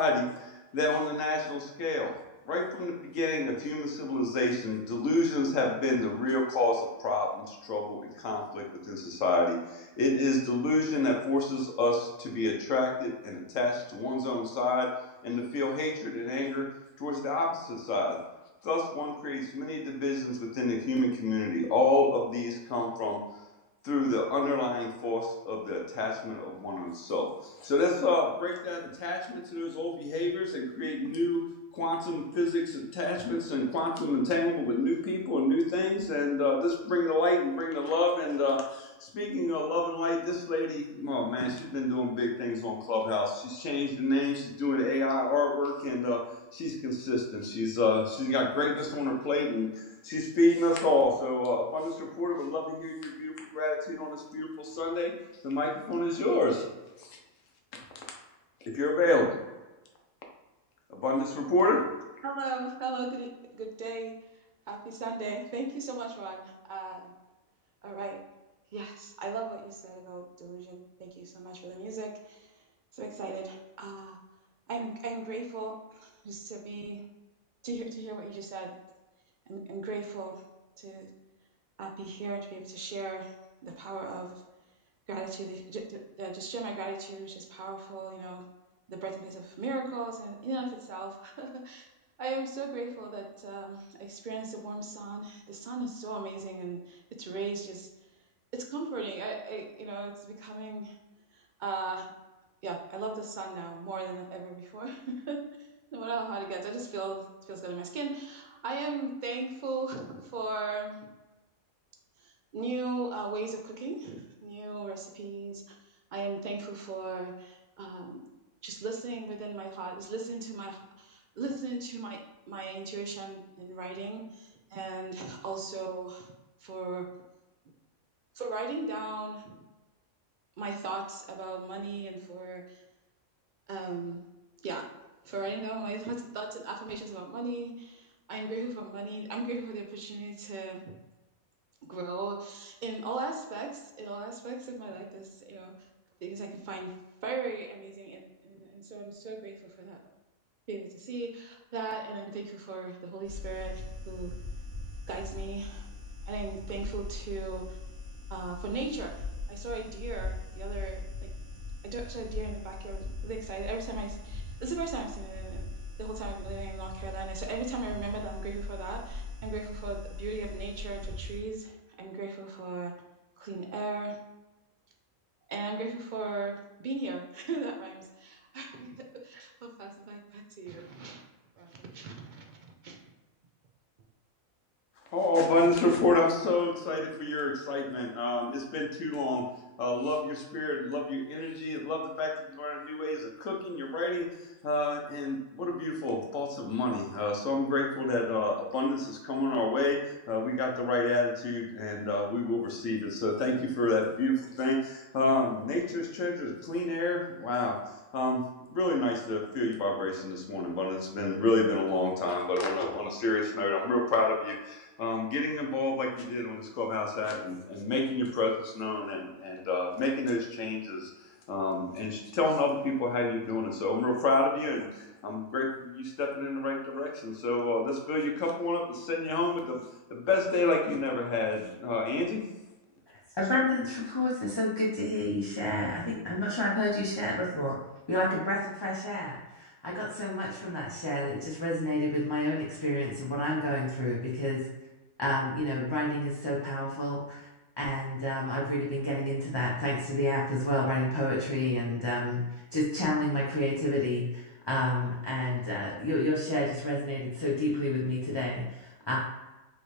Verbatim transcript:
That on the national scale, right from the beginning of human civilization, delusions have been the real cause of problems, trouble, and conflict within society. It is delusion that forces us to be attracted and attached to one's own side and to feel hatred and anger towards the opposite side. Thus, one creates many divisions within the human community. All of these come from through the underlying force of the attachment of one's self. So let's uh, break that attachment to those old behaviors and create new quantum physics attachments and quantum entanglement with new people and new things, and uh, just bring the light and bring the love. And uh, speaking of love and light, this lady, oh man, she's been doing big things on Clubhouse. She's changed the name, she's doing A I artwork, and uh, she's consistent. She's uh, she's got greatness on her plate, and she's feeding us all. So uh, Abundance Reporter would love to hear your beautiful gratitude on this beautiful Sunday. The microphone is yours, if you're available. Abundance Reporter. Hello, hello, good, good day, happy Sunday. Thank you so much, Ron. Um, all right, yes, I love what you said about delusion. Thank you so much for the music. So excited. Uh, I'm I'm grateful just to be to hear to hear what you just said, and I'm grateful to uh, be here to be able to share the power of gratitude. Just share my gratitude, which is powerful. You know, the birthplace of miracles, and in and of itself. I am so grateful that um, I experienced the warm sun. The sun is so amazing, and its rays just, it's comforting. I, I you know, it's becoming, uh, yeah, I love the sun now more than ever before. No matter how hot it gets, I just feel, it feels good in my skin. I am thankful for new uh, ways of cooking, new recipes. I am thankful for um, just listening within my heart, just listening to my listening to my, my intuition in writing, and also for for writing down my thoughts about money, and for um yeah, for writing down my thoughts, thoughts and affirmations about money. I'm grateful for money. I'm grateful for the opportunity to grow in all aspects, in all aspects of my life. There's, you know, things I can find very amazing, and, and, and so I'm so grateful for that. Being able to see that, and I'm thankful for the Holy Spirit who guides me, and I'm thankful to uh, for nature. I saw a deer the other, like I just saw a deer in the backyard. I was really excited every time I. This is the first time I've seen it. And the whole time I'm living in North Carolina, so every time I remember that, I'm grateful for that. I'm grateful for the beauty of nature and for trees. I'm grateful for clean air, and I'm grateful for being here. That rhymes. I'll pass it back to you. Oh, Abundance Report, I'm so excited for your excitement. Um, it's been too long. Uh, love your spirit, love your energy, love the fact that you're learning new ways of cooking, you're writing, uh, and what a beautiful thoughts of money. Uh, so I'm grateful that uh, abundance is coming our way. Uh, we got the right attitude, and uh, we will receive it. So thank you for that beautiful thing. Um, nature's treasures, clean air, wow. Um, really nice to feel your vibration this morning, but it's been really been a long time. But on a, on a serious note, I'm real proud of you. Um, getting involved like you did on this Clubhouse app, and, and making your presence known, and, and uh, making those changes, um, and telling other people how you're doing it. So I'm real proud of you, and I'm grateful for you stepping in the right direction. So uh, let's fill your cup one up and send you home with the, the best day like you never had. Uh, Angie? Abundance Report, it's so good to hear you share. I think, I'm not sure I've heard you share before. You're like a breath of fresh air. I got so much from that share that it just resonated with my own experience and what I'm going through, because Um, you know, writing is so powerful, and um, I've really been getting into that thanks to the app as well, writing poetry and um, just channeling my creativity. Um, and uh, your, your share just resonated so deeply with me today. Uh,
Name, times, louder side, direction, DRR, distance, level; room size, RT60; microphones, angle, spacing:
voice 1, 0.0-2.1 2.4-14.9 15.2-16.7 17.0-18.2 18.6-23.2 23.8-31.4 31.7-46.2 46.5-55.1 55.4-56.7 57.0-57.1 58.7-59.4 60.9-61.8 185.1-189.4 189.8-194.3 194.6-200.0 200.3-207.8 208.1-208.4 208.7-221.1 221.5-229.8 230.1-232.4, left 2 dB, 65° left, 1 dB, 1.2 m, -29 dB
voice 2, 62.2-63.3 63.5-64.1 64.7-67.1 67.8-68.2 68.7-72.5 72.9-74.2 74.7-77.0 77.6-78.7 79.5-80.4 80.8-81.1 81.8-83.3 83.6-84.3 85.1-88.4 88.9-91.9 92.2-97.9 98.5-101.0 101.3-102.1 102.6-111.0 112.2-115.8 116.1-118.2 118.6-122.2 122.5-126.3 126.6-127.1 128.4-129.6 130.6-132.8 133.7-134.2 134.6-134.9 135.2-141.0 141.8-145.7 146.2-146.9 147.2-150.0 150.7-154.3 155.1-155.9 156.3-157.8 158.3-161.3 161.8-165.7 166.0-172.9 173.4-174.2 175.5-181.2 181.6-182.4 182.8-183.0 236.1-236.4, right 3 dB, 65° right, 2 dB, 0.5 m, -37 dB
sound 1, 153.2-171.4, left 2 dB, 80° right, 1.7 m, -40 dB
voice 3, 233.3-237.8 238.1-244.7 245.2-247.5 247.8-252.4 252.7-259.2, left 1 dB, 25° left, -5 dB, 0.5 m, -30 dB
5.0 x 3.2 x 3.1 m, 1.0 s
omnidirectional pair, 1.5 m